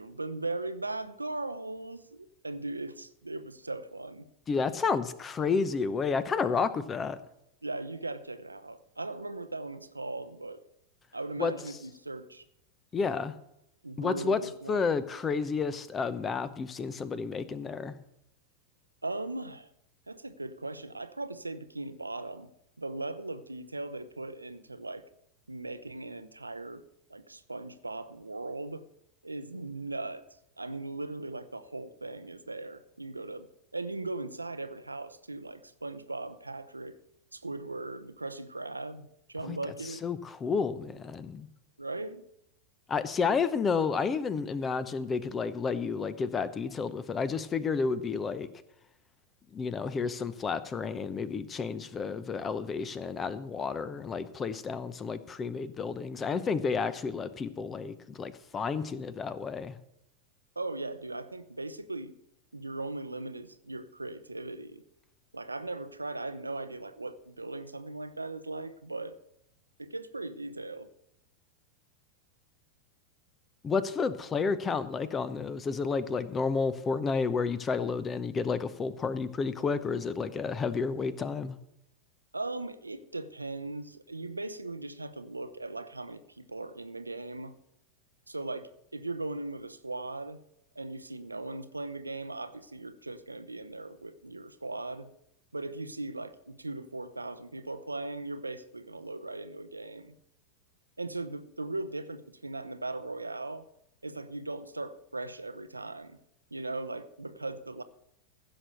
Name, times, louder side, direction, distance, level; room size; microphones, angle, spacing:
voice 1, 0.0-4.3 7.6-10.6 11.1-12.4 13.8-14.9 19.0-19.7 20.1-22.5 22.8-25.0 25.5-26.8 27.1-28.8 29.2-30.2 30.6-37.0 37.3-40.0 41.8-42.2 60.6-62.1 62.5-64.8 65.3-69.2 69.8-70.9 82.3-87.5 88.3-90.4 90.8-95.1 95.5-100.1 101.0-103.7 104.0-106.2 106.5-107.8, right 2 dB, 80° right, 0.7 m, -38 dB
voice 2, 4.5-7.2 11.4-11.5 12.9-13.3 14.0-14.4 14.7-18.0 39.5-39.6 40.0-41.5 42.9-48.5 49.5-59.7 73.6-81.6, left 5 dB, 20° left, 0.8 m, -31 dB
15.5 x 6.3 x 6.8 m
figure-of-eight pair, 90°, 0 cm